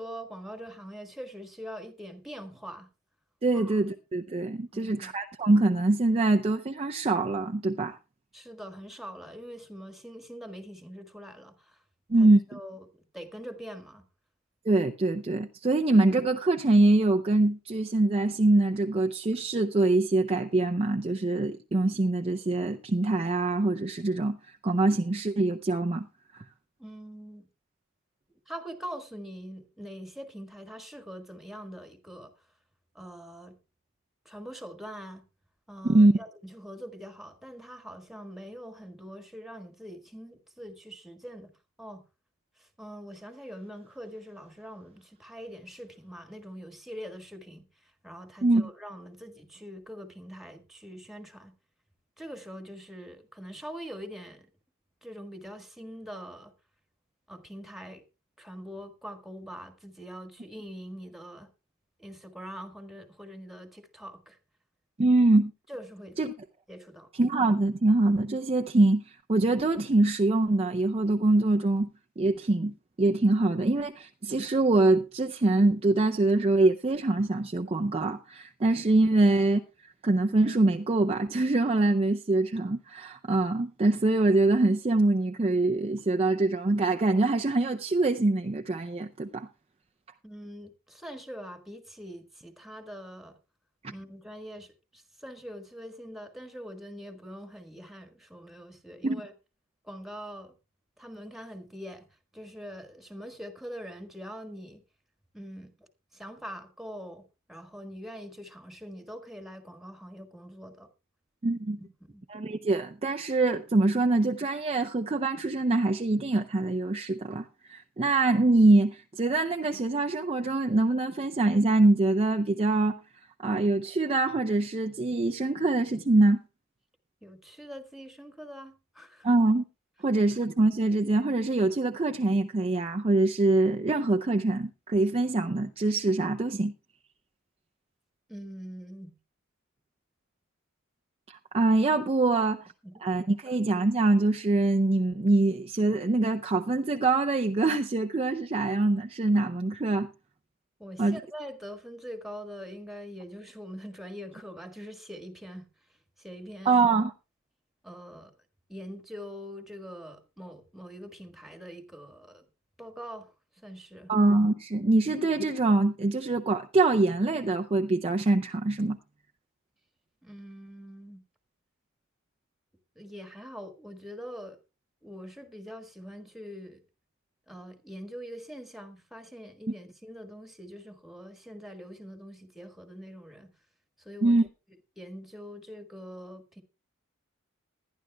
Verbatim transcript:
说广告这个行业确实需要一点变化。对对对对对，就是传统可能现在都非常少了，对吧？是的，很少了，因为什么新新的媒体形式出来了，它嗯，就得跟着变嘛。对对对，所以你们这个课程也有根据现在新的这个趋势做一些改变吗？就是用新的这些平台啊，或者是这种广告形式有教吗？嗯，它会告诉你哪些平台它适合怎么样的一个呃传播手段，嗯、嗯要怎么去合作比较好，但它好像没有很多是让你自己亲自去实践的。哦，嗯，我想起来有一门课，就是老师让我们去拍一点视频嘛，那种有系列的视频，然后他嗯就让我们自己去各个平台去宣传。这个时候就是可能稍微有一点这种比较新的呃平台传播挂钩吧，自己要去运营你的 Instagram 或者或者你的 TikTok，嗯，这个是会这个接触到。挺好的，挺好的，这些挺，我觉得都挺实用的，以后的工作中也挺也挺好的。因为其实我之前读大学的时候也非常想学广告，但是因为可能分数没够吧，就是后来没学成。嗯，但所以我觉得很羡慕你可以学到这种感感觉还是很有趣味性的一个专业，对吧？嗯，算是吧，比起其他的，嗯，专业是算是有趣味性的，但是我觉得你也不用很遗憾说没有学，因为广告它门槛很低诶，就是什么学科的人，只要你，嗯，想法够，然后你愿意去尝试，你都可以来广告行业工作的。嗯。能理解，但是怎么说呢？就专业和科班出身的，还是一定有它的优势的了。那你觉得那个学校生活中，能不能分享一下你觉得比较啊、有趣的，或者是记忆深刻的事情呢？有趣的、记忆深刻的啊。嗯，或者是同学之间，或者是有趣的课程也可以啊，或者是任何课程可以分享的知识啥都行。嗯，啊、要不呃，你可以讲讲，就是你你学的那个考分最高的一个学科是啥样的？是哪门课？我我现在得分最高的应该也就是我们的专业课吧，就是写一篇，写一篇，哦呃，研究这个某某一个品牌的一个报告，算是。哦，是你是对这种呃就是广调研类的会比较擅长是吗？嗯，也还好，我觉得我是比较喜欢去，呃，研究一个现象，发现一点新的东西，就是和现在流行的东西结合的那种人，所以我就嗯去研究这个品。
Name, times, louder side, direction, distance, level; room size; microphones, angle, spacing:
voice 1, 0.0-2.9 3.5-3.8 4.7-5.1 8.3-11.8 12.2-14.0 26.8-27.5 28.5-32.3 32.9-33.6 34.2-35.2 35.7-41.5 41.8-42.0 42.6-51.5 52.2-54.5 55.0-56.5 57.3-58.0 58.4-61.5 62.0-64.4 65.7-66.2 66.7-67.1 90.2-93.4 93.9-99.3 99.8-100.5 101.0-102.1 102.3-104.8 105.3-105.9 106.1-110.9 111.8-112.2 127.2-129.3 138.3-139.2 142.8-143.0 143.5-143.6 150.8-155.7 156.2-156.9 157.8-158.3 158.7-162.4 162.8-164.1 170.2-171.2 172.9-174.6 175.0-176.8 177.5-183.5 184.0-184.4 185.0-186.6, equal, ahead, 1.6 m, -43 dB
voice 2, 3.4-8.0 12.1-12.4 14.7-24.4 24.6-26.1 26.3-26.4 35.9-36.2 48.4-48.7 65.0-65.5 66.2-66.3 67.2-71.9 72.2-79.6 80.0-89.5 99.0-99.2 111.4-111.8 112.3-123.0 123.4-126.4 129.2-129.6 130.0-136.7 141.3-142.7 143.0-150.1 151.0-151.2 156.7-157.1 164.1-169.0 184.2-184.4, right 2 dB, 30° right, 0.5 m, -24 dB
20.5 x 11.5 x 2.3 m
head